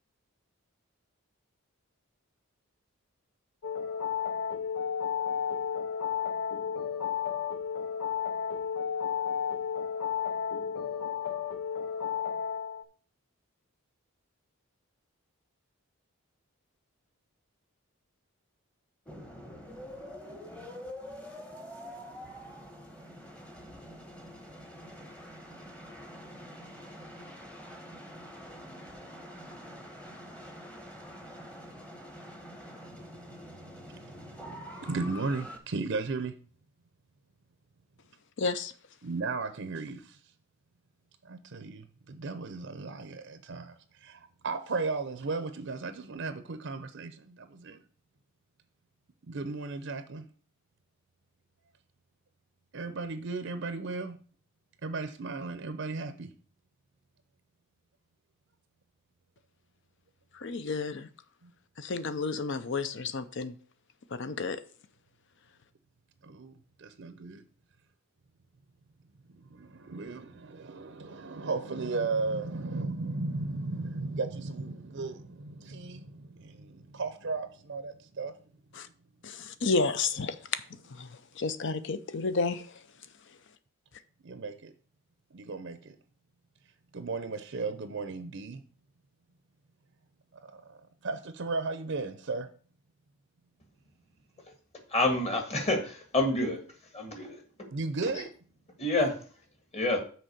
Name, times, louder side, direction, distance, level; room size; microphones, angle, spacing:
sound 1, 3.6-12.8, left 7 dB, 90° left, 0.7 m, -32 dB
sound 2, 19.1-35.6, equal, 5° left, 1.0 m, -46 dB
voice 1, 32.9-36.3 39.0-40.2 41.2-47.8 49.3-50.2 52.7-54.2 54.8-56.3 61.4-61.5 66.2-66.5 66.8-67.4 69.3-78.3 84.2-84.7 85.3-86.0 86.9-88.6 90.4-92.5 97.7-98.3, right 3 dB, 55° right, 0.6 m, -36 dB
voice 2, 38.4-38.7 60.3-61.1 61.8-63.5 64.1-64.6 78.7-78.9 79.2-80.6 80.9-82.8, left 4 dB, 55° left, 0.6 m, -31 dB
voice 3, 94.9-96.6 96.9-97.4 98.1-98.2 98.8-99.1 99.7-100.0, left 2 dB, 30° left, 1.6 m, -28 dB
6.3 x 4.5 x 6.7 m
head